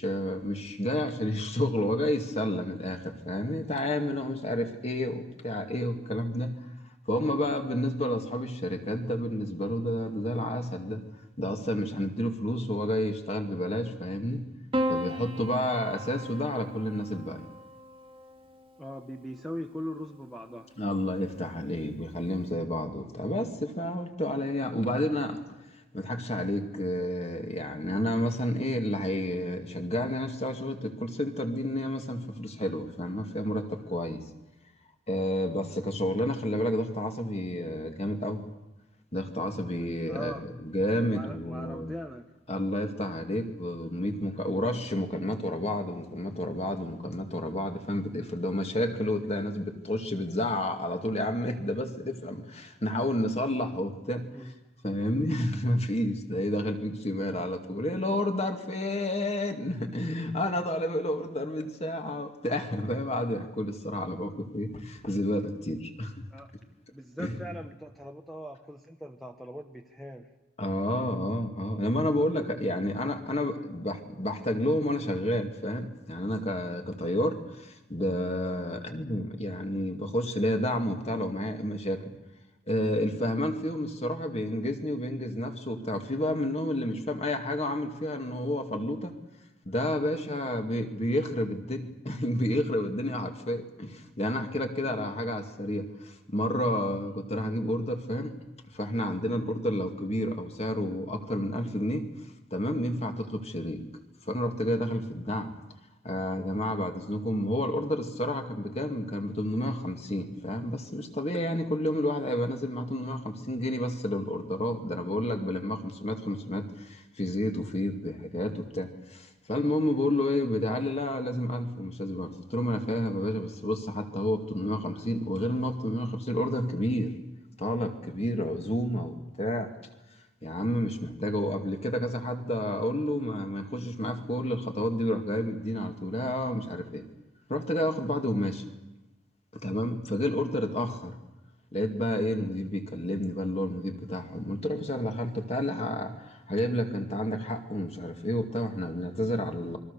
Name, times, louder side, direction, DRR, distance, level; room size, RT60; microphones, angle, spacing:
voice 1, 0.0-6.6 7.1-11.0 11.4-14.4 14.9-17.4 20.8-25.4 25.9-34.2 35.1-38.5 39.1-41.9 42.5-54.3 54.8-66.3 67.2-67.3 70.6-82.1 82.7-89.1 89.7-98.4 98.7-102.1 102.5-103.8 104.3-105.5 106.0-127.1 127.6-129.7 130.4-137.0 137.5-138.6 139.5-141.2 141.7-149.8, left 1 dB, 30° left, 5 dB, 2.3 m, -30 dB
Piano, 14.7-19.2 20.4-21.1, equal, 25° right, 1.9 m, -36 dB
voice 2, 18.8-20.7 40.1-40.5 41.1-42.3 54.3-54.5 66.3-66.5 66.9-70.3 94.8-95.1 115.8-115.9, equal, ahead, 4 dB, 1.1 m, -41 dB
28.0 x 22.5 x 6.9 m, 1.0 s
head